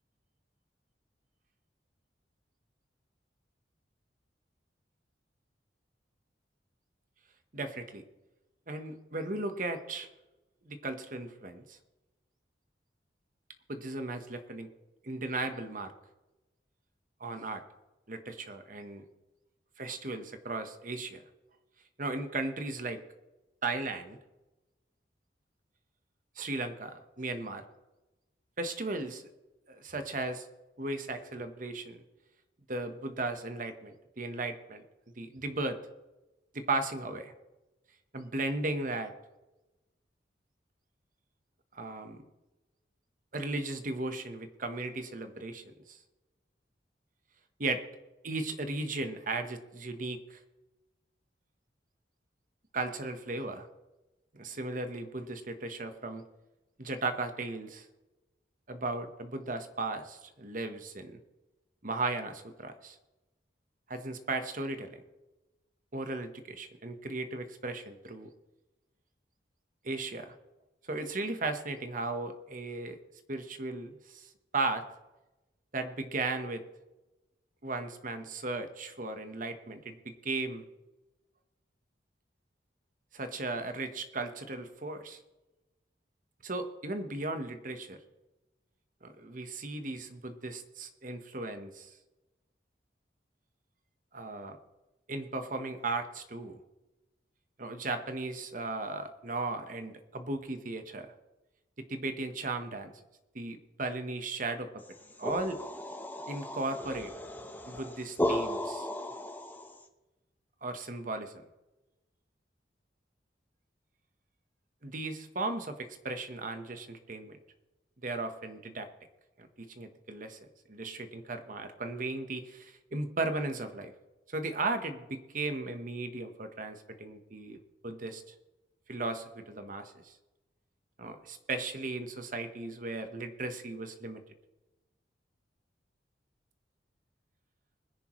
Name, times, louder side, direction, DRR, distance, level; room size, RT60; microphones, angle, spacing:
voice 1, 7.5-8.0 8.7-10.1 10.7-11.8 13.7-14.7 15.0-15.9 17.2-17.6 18.1-19.0 19.8-21.2 22.0-23.0 23.6-24.2 26.4-27.6 28.6-29.3 29.7-30.5 30.8-32.0 32.7-34.8 35.2-35.8 36.5-37.3 38.1-39.1 41.7-42.2 43.3-46.0 47.6-47.8 48.2-50.4 52.7-53.7 54.3-56.2 56.8-57.9 58.7-61.2 61.8-63.0 63.9-65.0 65.9-68.3 69.8-70.3 70.9-73.0 73.3-74.9 75.7-76.6 77.6-80.6 83.1-85.2 86.4-88.0 89.0-91.9 94.1-94.6 95.1-96.6 97.6-101.1 101.8-102.9 103.3-104.8 105.2-105.6 106.3-107.1 107.7-108.9 110.6-111.3 114.8-117.4 118.0-118.9 119.4-120.4 120.7-123.9 124.3-128.2 128.9-130.1 131.0-134.2, right 2 dB, 45° right, 8 dB, 1.2 m, -36 dB
sound 1, 104.9-109.8, left 1 dB, 10° left, 0.9 m, -35 dB
21.0 x 10.0 x 3.2 m, 1.0 s
head